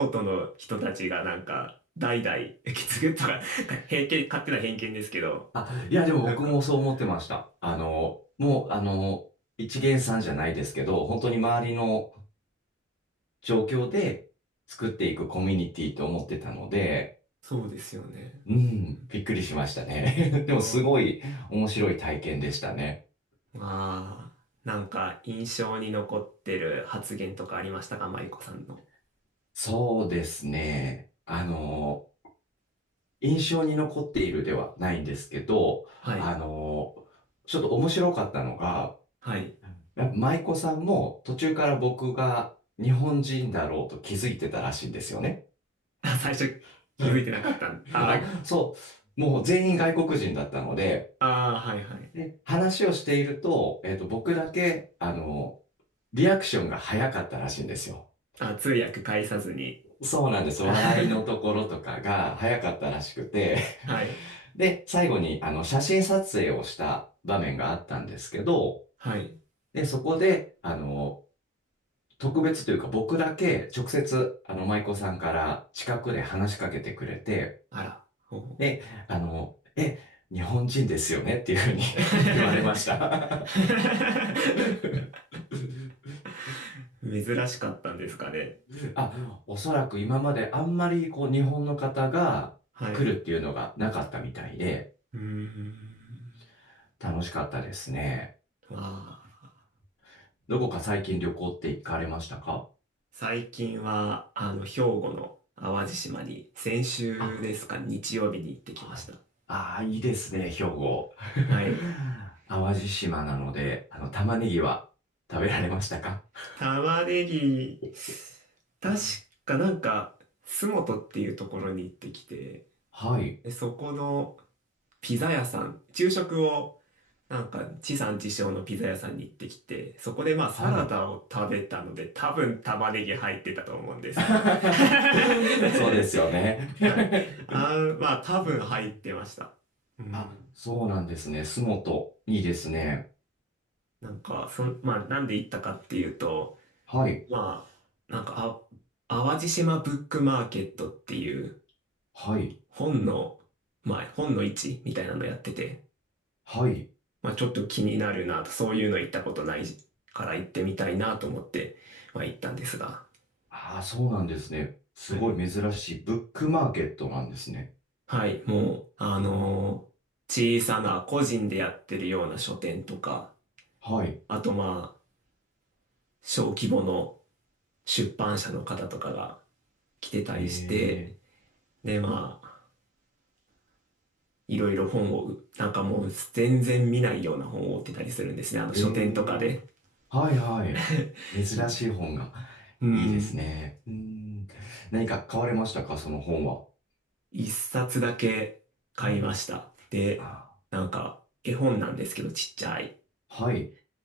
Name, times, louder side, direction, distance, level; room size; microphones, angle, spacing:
voice 1, 0.0-1.7 2.0-5.4 6.2-6.4 17.5-18.4 20.6-20.8 23.5-24.3 24.6-28.8 36.0-36.3 39.2-39.5 46.0-46.5 47.0-48.2 51.2-52.1 58.4-59.7 60.6-61.2 63.9-64.2 69.0-69.3 77.7-78.0 78.3-78.5 81.9-83.0 83.5-84.8 86.2-88.5 92.8-93.0 95.1-96.3 98.7-99.2 103.2-105.3 105.6-109.0 111.5-111.8 116.6-118.3 118.8-119.2 119.5-120.1 120.5-122.6 123.4-124.3 125.0-126.7 127.3-134.2 134.6-136.4 136.8-137.2 137.5-139.5 140.0-140.4 144.0-146.5 147.3-147.7 148.1-148.6 149.1-151.5 152.8-153.3 153.8-155.8 157.2-159.7 160.1-163.0 165.1-165.4 168.1-169.8 170.3-173.3 174.3-174.9 176.2-177.1 177.9-179.3 180.1-181.0 181.8-182.6 184.5-189.6 190.7-191.6 192.8-193.5 197.3-198.5 199.0-199.7 199.9-200.2 200.7-201.1 201.4-202.9, right 2 dB, 40° right, 0.6 m, -29 dB
voice 2, 5.6-8.1 8.4-9.2 9.6-12.0 13.4-14.2 14.8-17.1 18.5-22.9 29.6-30.9 31.3-32.0 33.2-36.9 37.5-38.9 39.6-39.7 40.0-42.5 42.8-45.3 47.0-47.6 47.9-51.0 52.1-55.5 56.1-58.0 60.0-68.8 69.7-71.1 72.2-77.5 78.6-79.5 79.8-83.4 84.5-85.0 85.5-86.2 86.5-86.6 88.7-92.5 92.9-94.8 97.0-98.2 100.1-100.2 100.5-102.6 107.2-107.3 108.8-109.0 109.5-114.8 115.3-116.6 118.9-119.0 122.9-123.3 130.6-130.8 134.1-134.8 135.1-137.2 137.5-137.7 138.5-138.7 140.1-140.2 140.6-143.0 146.9-147.2 152.1-152.5 156.5-156.8 163.5-164.7 165.0-167.6 169.2-169.4 173.8-174.1 180.3-181.1 188.7-189.5 190.1-190.8 191.3-192.7 192.9-196.6 199.0-199.3 200.2-200.4 203.3-203.7, equal, 65° left, 0.7 m, -28 dB
2.2 x 2.1 x 2.7 m
head